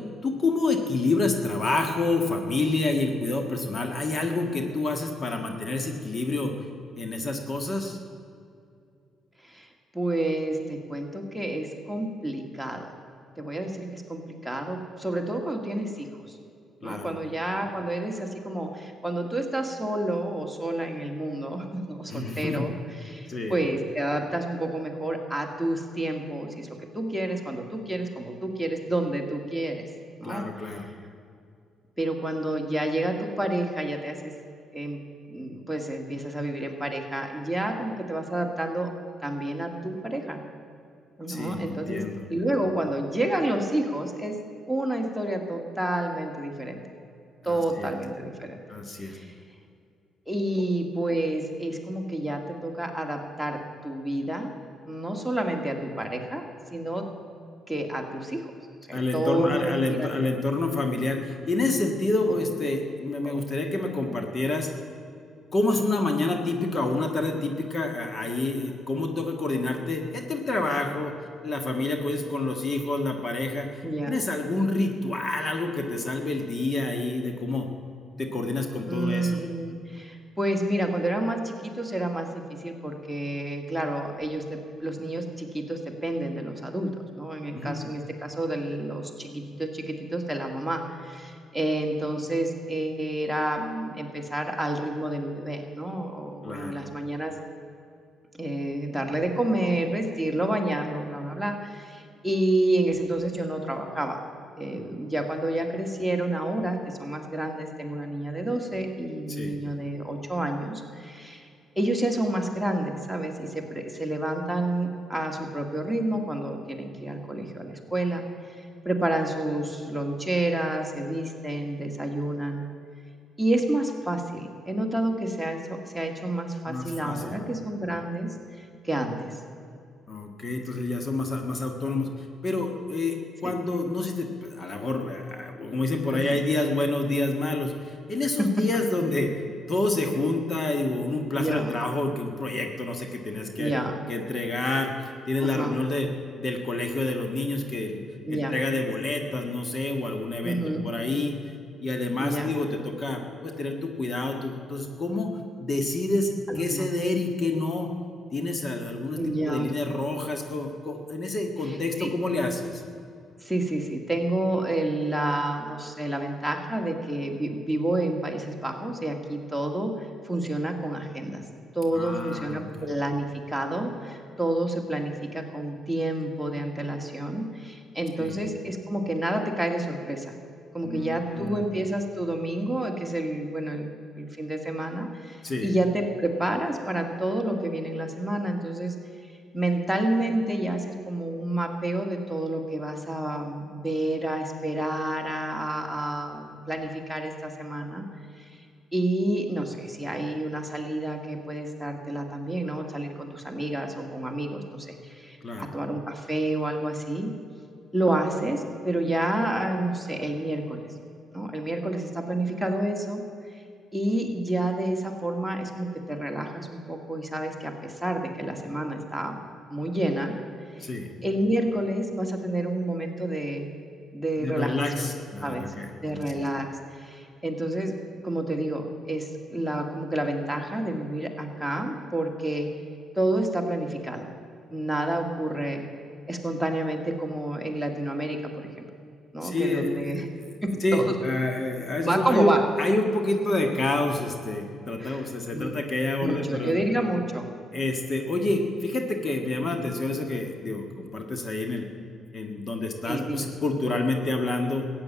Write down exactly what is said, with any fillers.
¿Tú cómo equilibras trabajo, familia y el cuidado personal? ¿Hay algo que tú haces para mantener ese equilibrio en esas cosas? Pues te cuento que es complicado. Te voy a decir que es complicado, sobre todo cuando tienes hijos, ¿no? Claro, Cuando ya, cuando eres así como, cuando tú estás solo o sola en el mundo, o soltero, sí, pues te adaptas un poco mejor a tus tiempos, si es lo que tú quieres, cuando tú quieres, como tú quieres, donde tú quieres, ¿no? claro, claro. Pero cuando ya llega tu pareja, ya te haces, em, mm, pues empiezas a vivir en pareja, ya como que te vas adaptando también a tu pareja. ¿No? Sí, Entonces, entiendo. y luego cuando llegan los hijos, es una historia totalmente diferente, Así es, totalmente diferente. así es. Y, pues, es como que ya te toca adaptar tu vida, no solamente a tu pareja, sino que a tus hijos. O sea, Al entorno al todo al ento gira al entorno familiar. Y en ese sentido, este, me me gustaría que me compartieras cómo es una mañana típica o una tarde típica a ahí, cómo toca coordinarte entre el trabajo, la familia, pues, con los hijos, la pareja. ya. ¿Tienes algún ritual, algo que te salve el día ahí de cómo te coordinas con todo eso? Mm, pues mira, cuando eran más chiquitos era más difícil porque, claro, ellos de los niños chiquitos dependen de los adultos, ¿no? En el caso en Ujú. este caso de los chiquititos, chiquititos de la mamá. Eh, entonces, eh, era, mm, empezar al ritmo de mi bebé, ¿no? O en Claro, las mañanas, eh, darle de comer, vestirlo, bañarlo, bla, bla, bla. Y en ese entonces yo no trabajaba. Eh, ya cuando ya crecieron ahora, que son más grandes, tengo una niña de doce y un sí, niño de ocho años, ellos ya son más grandes, ¿sabes? Y se, pre- se levantan a su propio ritmo cuando tienen que ir al colegio, a la escuela, preparan sus loncheras, se visten, desayunan. Y es más fácil. He notado que se ha, hecho, se ha hecho más más fácil ahora fácil. que son grandes que antes. Okey, entonces ya son más a más autónomos. Pero, eh, Sí. cuando no sé si te a lo mejor, ah, como dicen por ahí, hay días buenos, días malos. En esos días donde todo se junta, y o un plazo de Ya, trabajo, que un proyecto, no sé, que tienes que ya, que entregar, tienes la ajá, reunión de del colegio de los niños, que ya, entrega de boletas, no sé, o algún evento ujú, por ahí, y además, ya, digo, te toca, pues, tener tu cuidado, tu entonces, ¿cómo decides qué ajá, ceder y qué no? ¿Tienes a algún tipo de ya. líneas rojas? Co co en ese contexto, Sí, ¿cómo le haces? sí, sí, sí. Tengo, eh, la, no sé, la ventaja de que vi vivo en Países Bajos y aquí todo funciona con agendas, todo Ah, funciona okey. planificado, todo se planifica con tiempo de antelación. Sí. Entonces, es como que nada te cae de sorpresa, como que ya tú Mm. empiezas tu domingo, eh, que es el, bueno, el el fin de semana, y Sí, ya te preparas para todo lo que viene en la semana. Entonces, mentalmente ya haces como un mapeo de todo lo que vas a ver, a esperar, a a a planificar esta semana. Y no sé, si hay una salida que puedes dártela también, ¿no? Salir con tus amigas o con amigos, no sé, a claro. tomar un café o algo así, lo haces, pero ya, ah, no sé, el miércoles, ¿no? El miércoles está planificado eso y ya de esa forma es como que te relajas un poco y sabes que a pesar de que la semana está muy llena, Sí. el miércoles vas a tener un momento de de De relajación, relax. Ah, ¿sabes? okey. De relax. Entonces, como te digo, es la como que la ventaja de vivir acá, porque todo está planificado. Nada ocurre espontáneamente como en Latinoamérica, por ejemplo, ¿no? Sí, Que eh donde eh, sí, todo ah, eh, a veces va hay como va. un hay un poquito de caos, este, tratamos se se Mm, trata que haya orden, mucho, yo pero diría mucho. Este, oye, fíjate que me llama la atención eso que, digo, compartes ahí en el en donde Sí, estás, sí. pues, culturalmente hablando.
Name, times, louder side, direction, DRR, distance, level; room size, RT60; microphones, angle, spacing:
voice 1, 0.2-6.5 7.0-8.0 16.8-17.1 22.1-22.7 23.3-23.5 30.2-30.9 41.3-42.2 47.4-47.9 48.7-49.2 58.9-64.7 65.5-71.1 71.4-77.7 78.2-79.4 87.5-87.8 96.4-96.8 109.3-109.6 126.7-127.3 130.1-132.1 132.4-139.3 139.7-143.7 144.1-144.9 145.3-146.1 146.4-148.0 148.3-151.4 151.8-155.3 155.6-157.9 158.3-159.2 159.4-162.8 171.9-172.7 178.2-178.4 180.8-181.6 185.4-185.7 205.4-205.7 220.8-221.1 224.4-226.2 239.4-240.5 240.8-246.7 247.7-251.9 252.3-254.9, left 2 dB, 40° left, 4 dB, 1.7 m, -28 dB
voice 2, 9.4-12.9 13.4-16.4 16.8-26.7 26.9-29.8 30.2-30.9 32.0-34.3 34.7-35.0 35.3-38.9 39.2-40.4 41.2-42.0 42.3-44.3 44.7-46.8 47.4-48.6 49.0-49.3 50.3-54.5 54.9-57.1 57.7-58.5 58.9-60.2 62.3-62.4 63.2-63.4 73.8-74.2 78.9-86.9 87.2-97.3 98.3-104.2 104.6-111.5 111.8-122.7 123.4-128.3 128.6-129.4 130.7-130.8 133.4-133.5 136.1-136.4 138.4-138.5 141.3-141.7 143.6-144.0 145.4-145.8 148.3-148.5 150.4-150.8 152.2-152.5 156.5-156.9 159.2-159.8 161.7-162.1 163.4-171.4 171.7-180.3 180.7-188.9 189.5-198.1 198.4-198.6 198.9-207.3 207.9-210.8 211.3-213.2 213.5-213.6 213.9-219.4 219.7-220.4 221.2-223.7 224.1-225.1 225.4-225.7 226.0-226.7 226.9-227.9 228.2-232.7 233.2-234.2 234.7-235.8 236.3-238.9 239.3-240.3 240.6-241.2 242.0-242.6 245.0-245.8 246.2-247.5 249.6-249.9 253.0-253.5, right 1 dB, ahead, 2 dB, 1.9 m, -29 dB
14.5 x 8.8 x 8.6 m, 2.4 s
cardioid pair, 90°, 0 cm